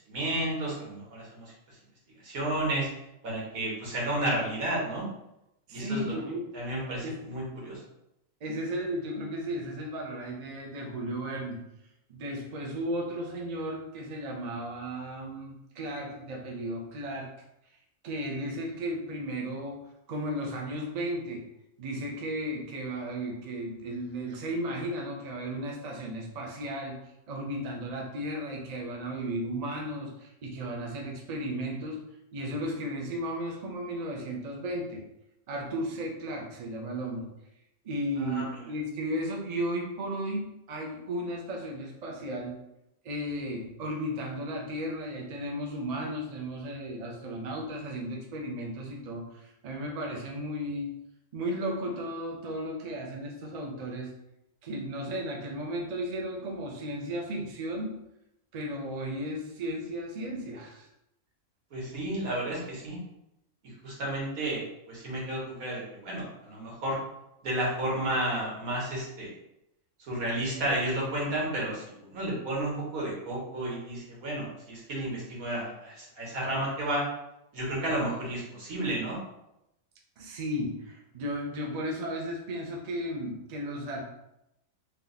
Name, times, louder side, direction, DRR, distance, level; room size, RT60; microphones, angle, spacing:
voice 1, 0.1-1.5 2.2-2.9 3.2-5.1 5.7-6.1 6.5-7.8 38.2-38.6 61.7-63.0 63.8-67.0 67.4-69.3 70.0-77.0 77.5-79.2, right 1 dB, 85° right, -4 dB, 1.8 m, -32 dB
voice 2, 5.7-6.5 7.0-7.2 8.4-11.6 12.1-17.3 18.0-19.8 20.1-21.4 21.8-27.0 27.3-32.0 32.3-35.0 35.5-37.3 37.8-42.6 43.0-50.9 51.3-54.1 54.6-57.9 58.5-60.9 80.2-84.0, equal, 40° right, 0 dB, 0.6 m, -34 dB
3.4 x 2.9 x 3.9 m, 0.85 s
omnidirectional pair, 1.4 m